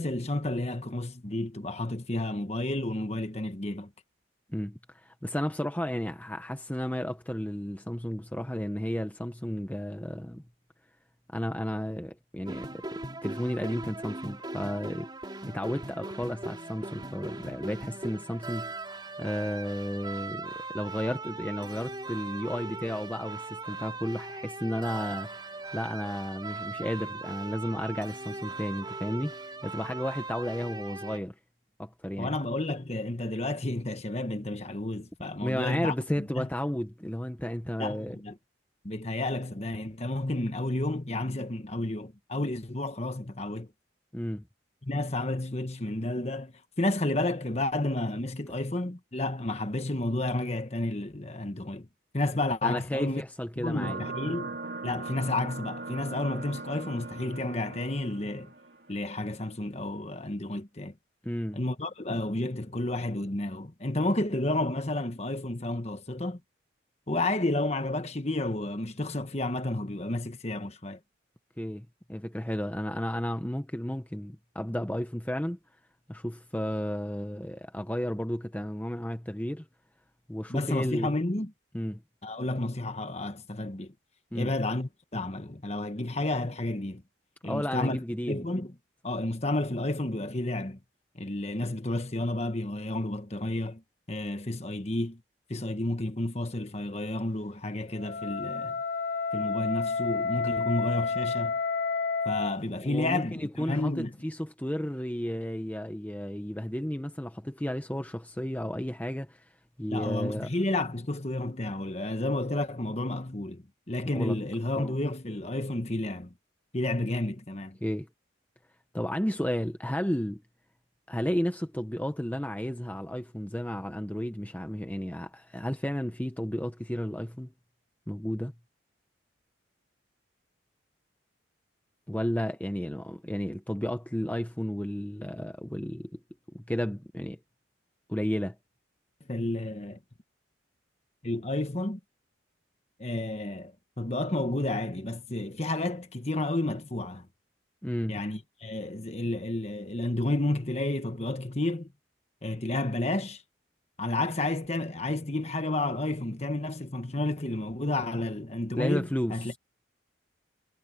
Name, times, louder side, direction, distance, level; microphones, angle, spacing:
voice 1, 0.0-3.9 32.2-36.5 37.8-38.3 38.8-43.7 44.8-51.9 52.1-53.2 53.6-54.6 54.8-58.5 58.9-60.9 61.5-66.4 67.1-71.0 80.5-81.5 82.2-83.9 84.3-87.0 87.4-88.7 89.0-90.8 91.1-93.8 94.1-95.2 95.5-98.7 99.3-101.6 102.2-104.1 109.9-116.3 116.7-117.8 139.3-140.0 141.2-142.0 143.0-147.3 148.1-151.9 152.4-153.4 154.0-159.5, left 2 dB, 35° left, 1.4 m, -31 dB
voice 2, 4.5-10.4 11.3-15.1 15.5-18.7 19.2-29.3 29.6-31.3 31.8-32.4 35.4-38.2 44.1-44.4 52.6-54.0 61.2-61.6 71.6-75.6 76.1-79.7 80.3-81.1 81.7-82.0 84.3-84.5 87.4-88.5 102.8-109.4 109.8-110.5 114.1-114.4 114.7-115.0 117.8-118.1 118.9-120.4 121.1-127.5 128.1-128.5 132.1-136.2 136.5-137.4 138.1-138.6 147.8-148.2 158.8-159.6, equal, 10° left, 0.9 m, -33 dB
Space journey, 12.5-31.2, right 2 dB, 25° right, 3.9 m, -39 dB
sound 1, 53.8-59.1, right 3 dB, 60° right, 2.9 m, -39 dB
Wind instrument woodwind instrument, 97.9-102.6, left 4 dB, 65° left, 1.2 m, -30 dB
head